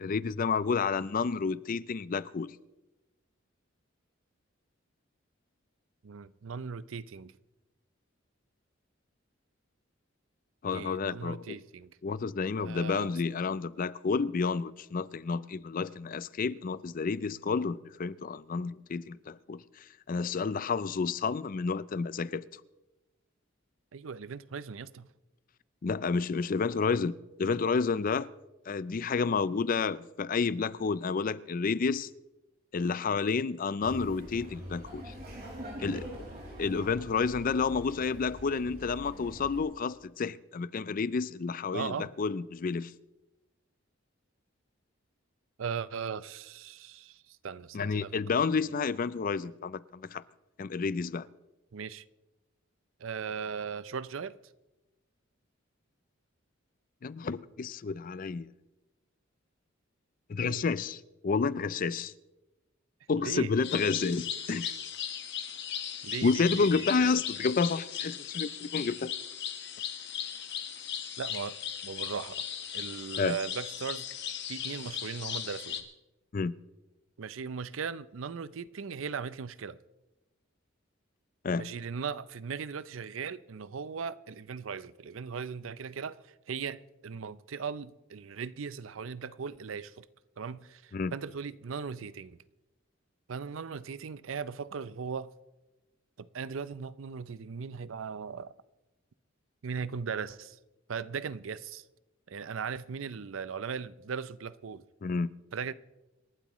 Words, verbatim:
الريديوس ده موجود على النون روتيتنج بلاك هول. نون روتيتنج هو ده. What is the name of the boundary around the black hole beyond which nothing, not even light, can escape, and what is the radius called when referring to a non-rotating black hole? أنا السؤال ده حافظه صم من وقت ما ذاكرته. ايوه الايفنت هورايزون يا اسطى. لا مش مش الايفنت هورايزون. الايفنت هورايزون ده دي حاجه موجوده في اي بلاك هول. انا بقول لك الراديوس اللي حوالين a non-rotating black hole. الايفنت هورايزون ده اللي هو موجود في اي بلاك هول، ان انت لما توصل له خلاص تتسحب. انا بتكلم في الراديوس اللي حوالين آه. البلاك هول مش بيلف. آه استنى استنى يعني الباوندري اسمها ايفنت هورايزون. عندك عندك حق. كام الراديوس بقى؟ ماشي. آه شورت جايرت. يا نهار اسود عليا، انت غشاش والله، انت غشاش اقسم بالله، انت غشاش. مستحيل تكون جبتها يا اسطى. انت جبتها صح، مستحيل تكون جبتها. لا ما ما بالراحه. الباك ستارز في اثنين مشهورين ان هم درسوهم. امم ماشي. المشكله نون روتيتنج هي اللي عملت لي مشكله. اه ماشي، لان انا في دماغي دلوقتي شغال ان هو الايفنت هورايزون. الايفنت هورايزون ده كده كده هي المنطقه الراديوس اللي حوالين البلاك هول اللي هيشفطك. تمام. امم فانت بتقولي نون روتيتنج، فانا النون روتيتنج قاعد بفكر هو طب انا دلوقتي نون روتيتنج مين هيبقى مين هيكون درس. فده كان جاس، يعني انا عارف مين العلماء اللي درسوا البلاك هول. امم فده كان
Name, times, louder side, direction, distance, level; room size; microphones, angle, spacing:
voice 1, 0.0-2.6 10.6-11.6 12.0-19.6 20.1-22.5 25.8-28.3 28.7-32.1 32.7-35.1 35.8-36.1 36.6-42.9 47.7-50.2 50.6-51.3 57.0-58.5 60.3-62.1 63.1-64.7 66.2-69.1 73.2-73.4 76.3-76.5 81.4-81.7 90.9-91.1 105.0-105.3, left 5 dB, 45° left, 0.4 m, -30 dB
voice 2, 6.0-7.3 10.7-12.0 12.6-13.1 23.9-25.1 41.7-42.1 45.6-48.2 51.7-52.0 53.0-54.4 60.4-60.6 63.2-63.5 66.0-67.1 71.2-72.3 72.7-74.1 74.5-75.8 77.2-79.8 81.5-90.0 90.4-92.4 93.3-95.3 96.2-98.5 99.6-100.6 100.9-101.8 102.3-104.8 105.5-105.7, right 6 dB, 80° right, 0.5 m, -38 dB
Laughter, 33.8-39.6, equal, 50° right, 5.5 m, -44 dB
sound 1, 63.6-75.8, left 8 dB, 60° left, 1.4 m, -37 dB
27.5 x 12.0 x 3.1 m
head